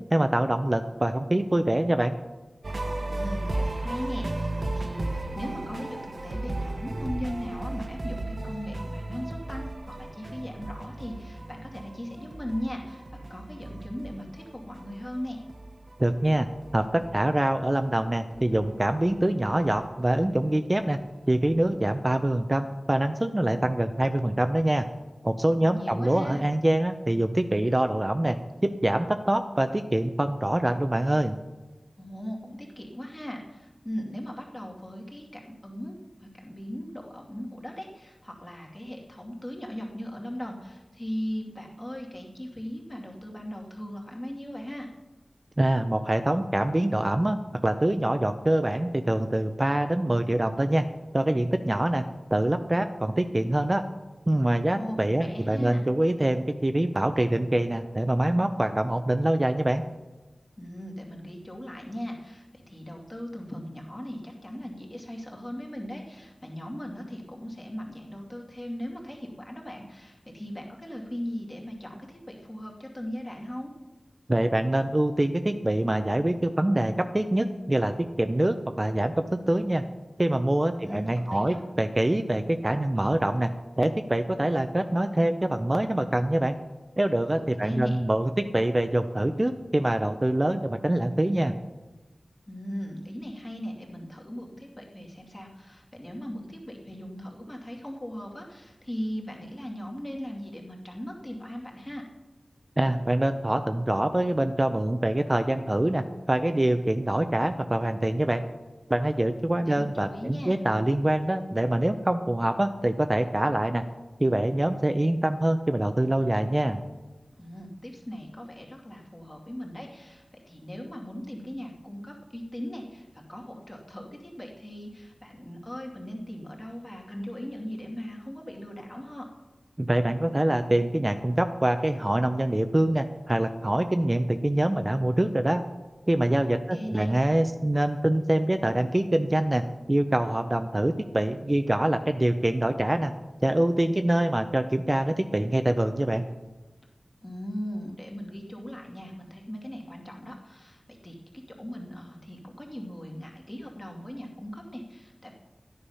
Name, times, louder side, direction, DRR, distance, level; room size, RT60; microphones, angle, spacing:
voice 1, 0.1-2.2 16.0-16.5 16.7-21.0 21.3-24.8 25.2-28.4 28.8-31.4 45.6-47.4 47.6-50.8 51.1-52.0 52.3-53.8 54.3-59.8 74.3-79.8 80.2-83.5 83.8-86.6 87.0-91.5 102.8-108.4 108.9-113.8 114.2-116.8 129.8-135.6 136.1-139.6 139.9-143.1 143.4-146.2, right 1 dB, 25° right, 7 dB, 0.6 m, -25 dB
sound 1, 2.6-18.0 18.2-21.0 21.3-21.6, right 2 dB, 65° right, 1.2 m, -36 dB
voice 2, 3.0-15.4 25.6-26.5 32.0-44.9 54.6-55.8 60.6-73.7 80.7-81.6 87.6-88.0 92.5-102.0 109.6-110.5 117.4-129.3 136.4-137.1 147.2-155.3, equal, 25° left, -1 dB, 2.4 m, -38 dB
12.5 x 10.0 x 5.6 m, 1.2 s
wide cardioid pair, 75°, 0 cm